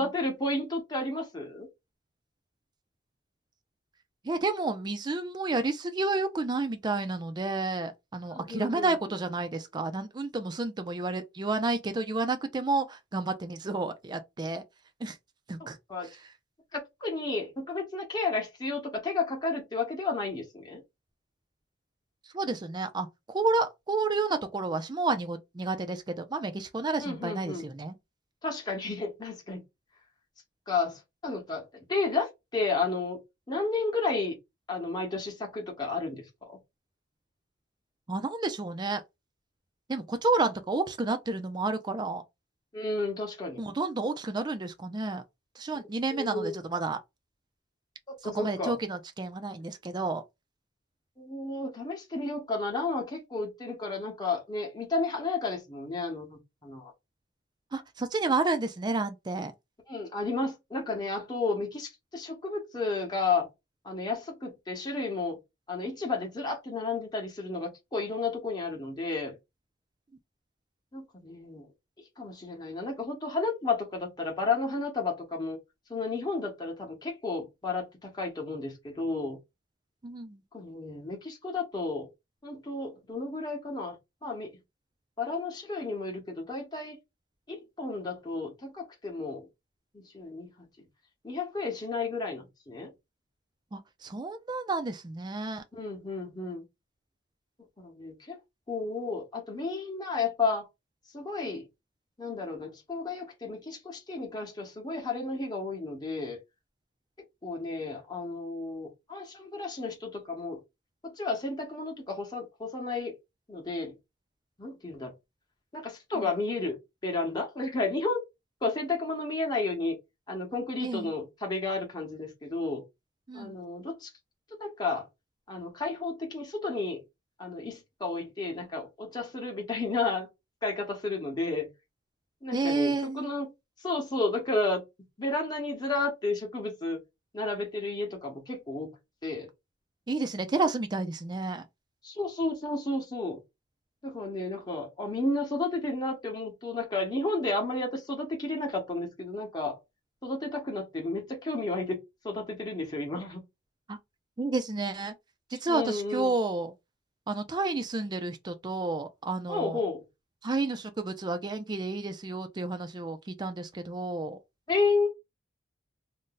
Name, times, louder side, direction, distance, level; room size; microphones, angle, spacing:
voice 1, 0.0-1.7 8.3-8.9 15.9-16.1 16.7-20.8 27.0-27.7 28.4-29.6 30.7-33.2 33.5-34.4 34.7-36.6 42.7-43.6 46.1-46.6 48.1-48.7 51.2-56.9 59.9-63.5 63.8-65.4 65.7-69.4 70.9-71.7 72.2-75.6 75.9-79.4 80.5-82.1 82.4-84.0 84.2-84.5 85.2-87.0 87.5-89.5 89.9-90.5 91.2-92.9 95.7-96.6 97.8-98.4 98.7-100.7 101.1-101.7 102.2-106.4 107.4-110.6 111.0-113.1 113.5-114.0 114.6-115.1 115.7-116.8 117.0-118.2 118.6-120.0 120.3-122.8 123.3-124.1 124.6-125.1 125.5-127.0 127.4-130.3 130.6-131.7 132.4-133.5 133.8-134.8 135.2-137.0 137.3-138.9 139.2-139.5 142.0-143.4 144.0-149.8 150.2-152.0 152.2-153.4 155.7-156.3 159.5-160.0 164.7-165.1, left 3 dB, 20° left, 0.9 m, -32 dB
voice 2, 4.2-14.6 15.0-15.2 15.5-15.8 16.1-16.3 22.3-27.9 38.1-39.0 39.9-42.2 43.6-45.2 45.6-47.0 48.2-50.2 57.7-59.5 80.0-80.4 93.7-95.6 116.2-116.3 120.8-121.1 123.3-123.5 132.5-133.2 140.1-141.6 153.9-154.0 154.4-155.1 155.5-156.7 157.3-159.8 160.4-164.4, right 3 dB, 20° right, 0.4 m, -31 dB
2.5 x 2.2 x 3.8 m
head